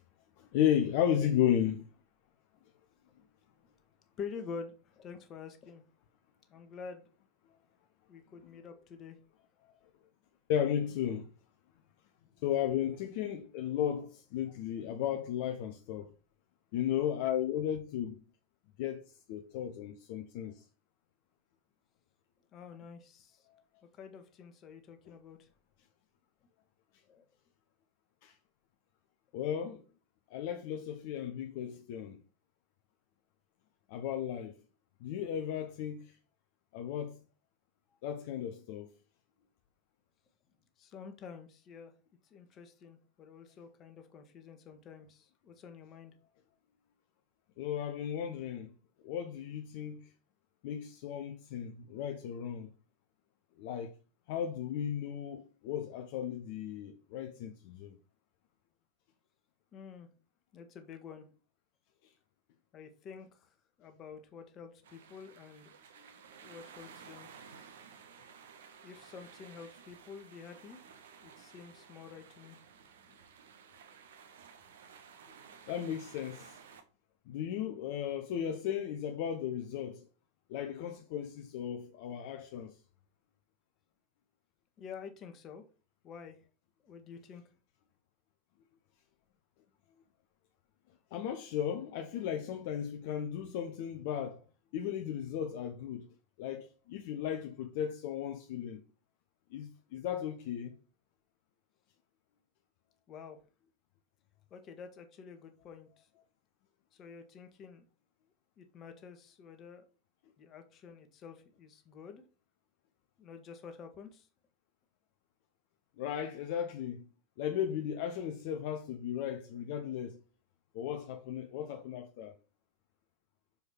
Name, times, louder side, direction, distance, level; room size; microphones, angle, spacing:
voice 1, 0.4-1.9 10.5-11.3 12.4-16.1 16.7-18.2 18.8-20.6 23.5-23.6 28.2-28.3 29.3-29.8 30.3-32.2 33.9-34.6 35.0-36.2 36.7-37.2 38.0-38.9 47.6-48.7 49.0-50.1 50.6-52.7 53.6-53.9 54.3-58.0 66.0-66.1 75.7-76.6 77.3-80.0 80.5-82.7 91.1-94.4 94.7-96.1 96.4-98.8 99.5-100.8 116.0-117.0 117.4-120.2 120.7-122.4, left 9 dB, 50° left, 0.8 m, -35 dB
voice 2, 4.2-5.8 6.5-7.0 8.1-9.2 22.5-23.4 23.9-25.5 27.1-27.2 40.8-41.9 42.3-46.1 59.7-60.1 60.5-61.2 62.7-63.5 63.8-65.7 66.4-67.3 68.8-70.8 71.2-72.6 84.8-85.6 86.0-86.4 86.8-87.4 103.1-103.4 104.5-106.1 107.0-107.8 108.6-109.8 110.4-112.2 113.2-114.3, left 6 dB, 30° left, 1.5 m, -48 dB
sound 1, 64.8-76.8, right 6 dB, 60° right, 1.2 m, -55 dB
6.7 x 4.8 x 4.3 m
figure-of-eight pair, 90°, 0 cm